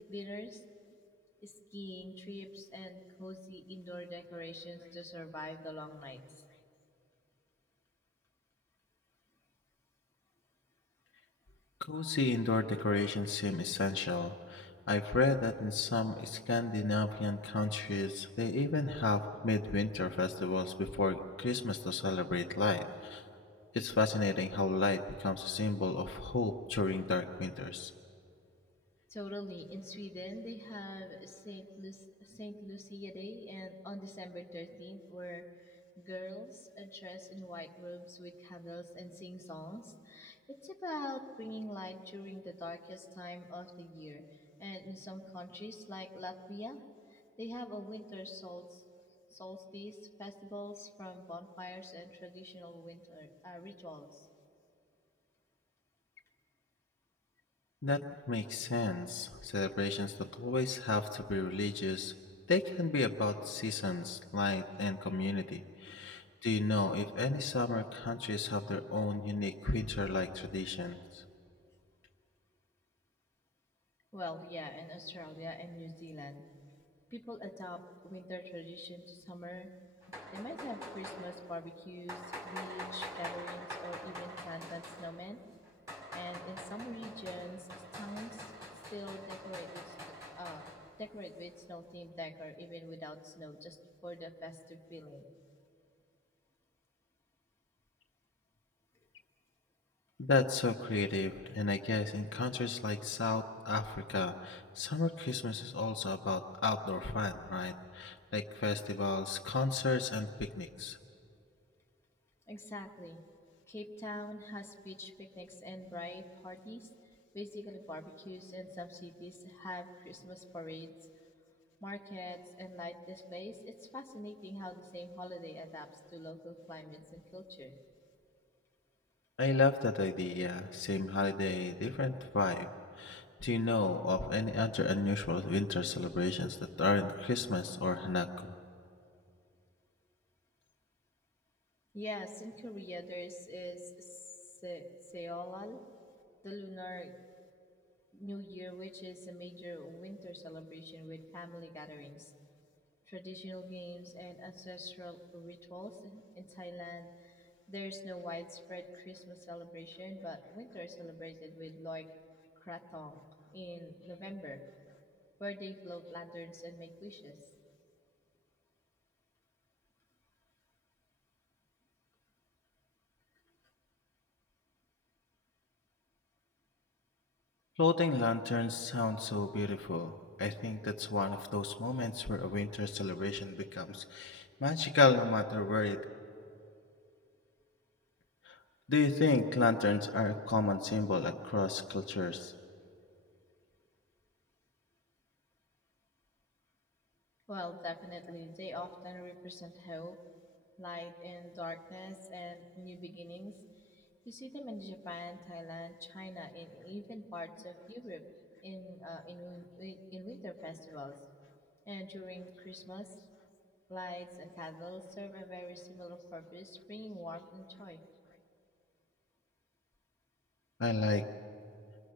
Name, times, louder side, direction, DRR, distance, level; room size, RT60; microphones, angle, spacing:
voice 1, 0.1-0.6 1.4-6.2 29.1-46.8 47.1-48.8 49.3-54.3 65.9-66.0 74.1-76.4 77.1-79.7 80.3-85.4 86.1-88.5 88.9-90.1 90.4-90.7 91.0-93.8 94.0-95.2 112.5-113.2 113.7-121.0 121.8-127.7 141.9-144.0 144.6-144.9 145.1-145.8 146.4-147.1 148.1-152.3 153.1-162.0 162.6-163.2 163.5-164.6 165.4-167.4 197.5-200.2 200.8-203.6 203.9-208.2 208.6-211.1 211.9-213.1 213.9-218.0, left 1 dB, 15° left, 0 dB, 1.3 m, -45 dB
voice 2, 11.9-23.2 23.7-27.9 57.8-58.0 58.3-62.1 62.5-71.2 100.2-111.0 129.4-132.7 133.0-138.3 177.8-180.1 180.4-186.0 188.4-188.6 188.9-192.5 220.8-221.2, left 3 dB, 90° left, 3 dB, 0.8 m, -32 dB
sound 1, 80.0-81.2 82.1-85.1 85.6-87.4 87.7-90.8, equal, 15° right, 6.1 m, -45 dB
27.5 x 23.0 x 6.5 m, 2.6 s
head